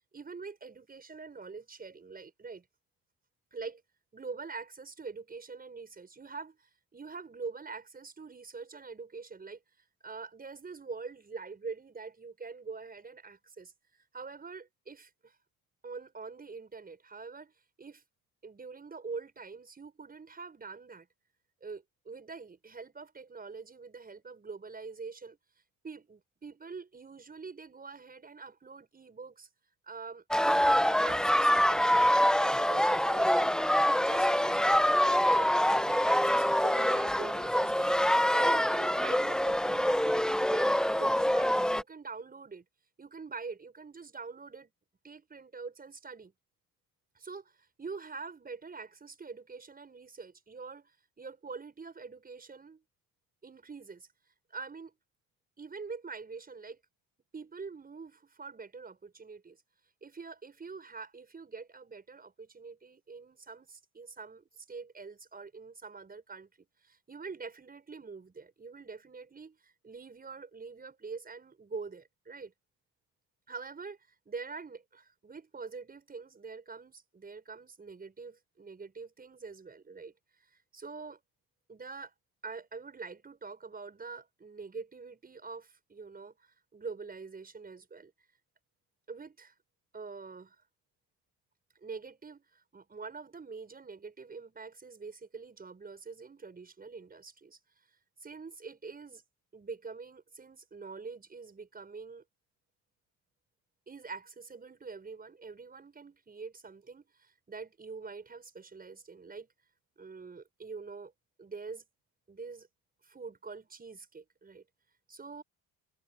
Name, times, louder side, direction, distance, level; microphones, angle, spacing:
voice 1, 0.1-2.7 3.5-3.8 4.1-15.4 15.8-17.5 17.8-18.0 18.4-21.1 21.6-25.4 25.8-29.5 29.9-33.5 34.0-42.6 43.0-44.7 45.0-46.3 47.1-52.8 53.4-54.1 54.5-54.9 55.6-56.8 57.3-59.6 60.0-66.5 66.8-72.5 73.5-74.0 74.3-80.1 80.5-81.2 81.7-82.1 82.4-88.1 89.1-89.5 89.9-90.6 91.8-97.6 98.2-99.2 99.5-102.2 103.9-109.5 110.0-111.1 111.4-111.8 112.3-112.7 113.0-114.6 115.1-115.4, right 4 dB, 25° right, 6.1 m, -45 dB
sound 1, 30.3-41.8, equal, ahead, 0.9 m, -25 dB
cardioid pair, 95°, 35 cm